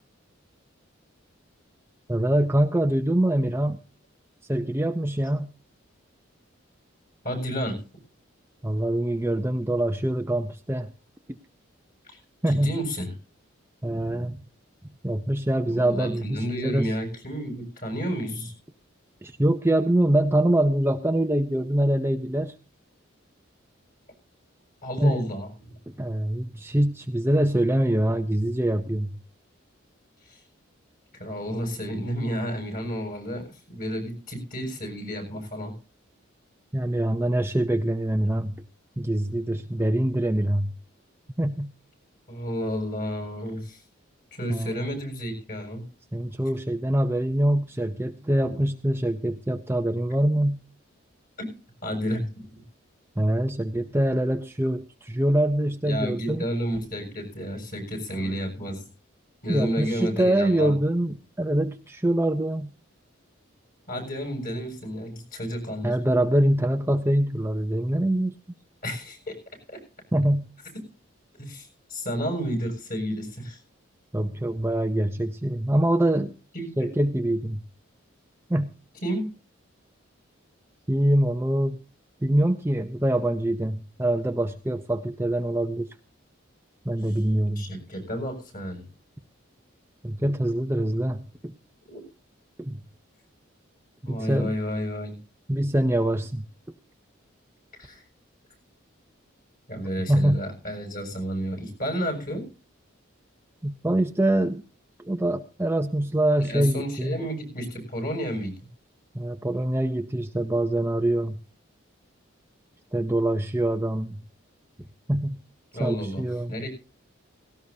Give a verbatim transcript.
Evet kanka duydun mu Emirhan? Sevgili yapmış ya. Hadi lan. Vallahi bugün gördüm dolaşıyordu kampüste. Ciddi misin? Ee, yapmış ya bize haber Vallahi senden hiç bize de duyuyorum ya. Kim tanıyor muyuz? yok ya bilmiyorum ben tanımadım uzaktan öyle gördüm el eleydiler. Allah Neyse. Allah. Ee, hiç, hiç bize de söylemiyor ha gizlice yapıyor. Kral da sevindim ya. Emirhan normalde böyle bir tip değil sevgili yapma falan. Yani Emirhan'dan her şey beklenir Emirhan. Gizlidir, derindir Emirhan. Allah Allah. Şöyle Ee, söylemedi bize ilk ya. senin çoğu şeyden haberin yok. Şevket de yapmıştı. Şevket yaptı haberin var mı? Hadi lan. He, Şevket de el ele tutuşuyor, tutuşuyorlardı işte Ya git gördüm. oğlum Şevket ya. Şevket sevgili yapmaz. Gözümle Yapmış işte görmedim inanmam. gördüm. El ele tutuşuyorlardı. Hadi oğlum deli misin ya? Git çocuk He, almış. beraber internet kafeye gidiyorlardı. Dedim nereye gidiyorsun? Sanal mıydı sevgilisi? Çok çok bayağı gerçekçi. Ama o da Kim? Şevket gibiydi. Kim? Kim onu bilmiyorum ki. Bu da yabancıydı. Herhalde başka fakülteden olabilir. Ben de bilmiyorum. Şevket'e bak sen. Şevket hızlıdır hızlı. Bir Vay vay sen, vay vay. bir sen yavaşsın. Ya böyle şeylere ayrıca zaman yok. İkbal ne yapıyor? Sonra işte o da Erasmus'la En şey son gitti. şeye mi gitmişti? Polonya mıydı? E, Polonya'ya gitti işte bazen arıyor. İşte dolaşıyor adam. Allah Allah. Çalışıyor. Nereye?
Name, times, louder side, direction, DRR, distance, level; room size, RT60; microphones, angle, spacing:
voice 1, 2.1-3.8 4.5-5.5 8.6-10.9 11.3-11.4 12.4-12.7 13.8-14.4 15.0-16.9 19.2-22.5 25.0-25.2 25.9-29.2 36.7-38.6 39.0-40.7 41.4-41.7 44.5-44.9 46.1-50.6 53.2-56.4 59.5-62.7 65.8-68.3 70.1-70.4 74.1-76.3 76.8-77.6 78.5-78.7 80.9-81.8 82.2-85.9 86.8-87.8 90.0-91.5 92.6-92.8 94.0-94.5 95.5-96.4 100.1-100.4 103.6-104.6 105.0-107.2 109.1-111.4 112.9-114.2 115.1-115.4 115.8-116.5, right 1 dB, 10° right, 6 dB, 0.6 m, -24 dB
voice 2, 7.2-7.8 12.1-12.2 12.5-13.1 15.6-18.5 24.8-25.5 30.2-30.4 31.2-35.7 42.3-43.8 44.3-45.8 48.4-48.6 51.8-52.6 55.8-58.9 59.4-60.7 63.9-65.9 68.8-69.3 71.4-73.6 76.5-76.9 79.0-79.3 87.6-88.9 91.9-92.0 94.0-95.2 97.8-98.0 99.7-102.4 106.4-108.5 115.7-116.7, equal, 45° left, 3 dB, 7.2 m, -31 dB
17.5 x 17.5 x 2.7 m, 0.34 s
head